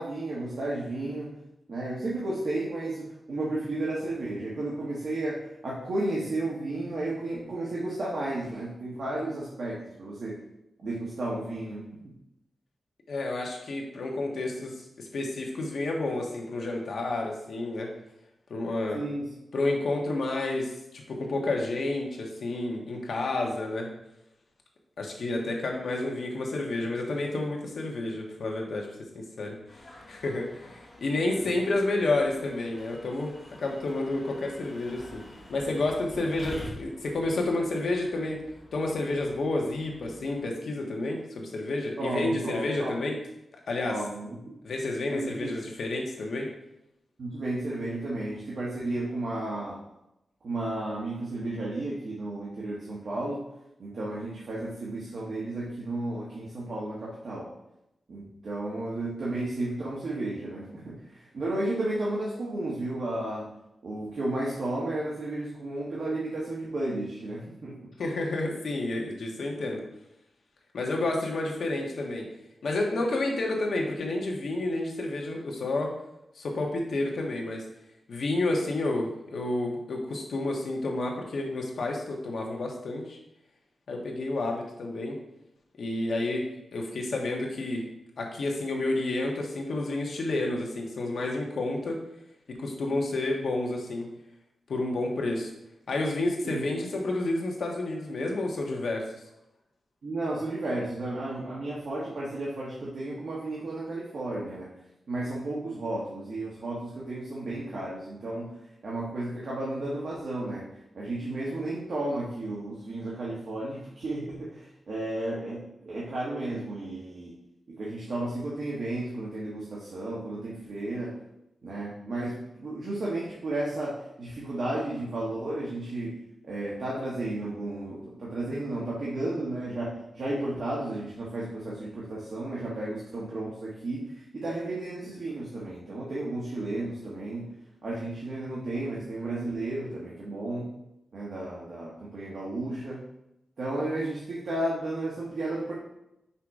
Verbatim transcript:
vinho, a gostar de vinho, né? Eu sempre gostei, mas o meu preferido era a cerveja. E quando eu comecei a, a conhecer o vinho, aí eu comecei a gostar mais, né? Tem vários aspectos para você degustar o vinho. É, eu acho que para um contextos específicos vinho é bom, assim, para um jantar, assim, né? Para uma, Sim. para um encontro mais, tipo, com pouca gente, assim, em casa, né? Acho que até cabe mais um vinho que uma cerveja, mas eu também tomo muita cerveja, pra falar a verdade, pra ser sincero. E nem sempre as melhores também, né? Eu tomo, acabo tomando qualquer cerveja, assim. Mas você gosta de cerveja, você começou tomando cerveja e também toma cervejas boas, I P A, assim, pesquisa também sobre cerveja? Oh, e vende oh, cerveja oh, também? Aliás, oh. vê se vocês vendem cervejas diferentes também? A gente vende cerveja também, a gente tem parceria com uma, com uma micro cervejaria aqui no interior de São Paulo. Então a gente faz a distribuição deles aqui, no, aqui em São Paulo, na capital. Então eu também sempre tomo cerveja, né? Normalmente eu também tomo das comuns, viu? A, o que eu mais tomo é das cervejas comuns pela limitação de budget, né? Sim, disso eu entendo. Mas eu gosto de uma diferente também. Mas eu, não que eu entenda também, porque nem de vinho nem de cerveja eu só sou palpiteiro também, mas vinho assim eu, eu, eu costumo assim tomar porque meus pais tomavam bastante. Aí eu peguei o hábito também, e aí eu fiquei sabendo que aqui assim eu me oriento assim pelos vinhos chilenos, assim, que são os mais em conta e costumam ser bons assim, por um bom preço. Aí os vinhos que você vende são produzidos nos Estados Unidos mesmo ou são diversos? Não, são diversos. A, a- a minha forte, a parceria forte que eu tenho é com uma vinícola na Califórnia, né? Mas são poucos rótulos e os rótulos que eu tenho são bem caros. Então é uma coisa que acaba não dando vazão, né? A gente mesmo nem toma aqui o- os vinhos da Califórnia porque é, é, é caro mesmo. E, e que a gente toma assim quando tem evento, quando tem degustação, quando tem feira, né? Mas justamente por essa dificuldade de valor, a gente é, tá trazendo algum, tá trazendo não, tá pegando, né, já, já importados, a gente não faz processo de importação, mas já pega os que estão prontos aqui e tá revendendo esses vinhos também. Então eu tenho alguns chilenos também, a Argentina ainda não tem, mas tem um brasileiro também, que é bom, né, da, da campanha gaúcha. Então a gente tem que estar dando essa ampliada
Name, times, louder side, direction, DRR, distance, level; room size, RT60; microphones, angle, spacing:
voice 1, 0.0-1.4 1.7-10.4 10.8-11.8 18.9-19.3 42.0-42.9 43.9-44.3 45.1-45.6 47.2-49.8 50.4-53.4 53.8-57.5 58.1-63.5 63.8-67.8 96.4-96.6 100.0-104.7 105.1-108.5 108.8-110.7 110.9-117.3 117.7-121.2 121.6-134.1 134.3-137.5 137.8-140.7 141.1-143.0 143.6-145.7, right 2 dB, 55° right, -6 dB, 1.3 m, -33 dB
voice 2, 13.1-17.9 18.5-19.0 19.5-23.9 25.0-28.9 29.4-29.5 30.1-33.3 33.6-35.2 35.5-38.4 38.7-43.2 43.7-44.0 44.6-46.5 68.0-69.8 70.7-72.3 72.6-75.9 76.3-77.6 78.1-83.2 83.9-85.2 85.8-86.4 86.7-87.8 88.2-92.0 92.6-94.1 94.7-95.5 95.9-99.0, left 2 dB, 70° left, 0 dB, 1.2 m, -30 dB
sound 1, 29.7-40.5, left 1 dB, 45° left, 2.0 m, -47 dB
5.7 x 3.7 x 4.8 m, 0.86 s
wide cardioid pair, 145°, 0 cm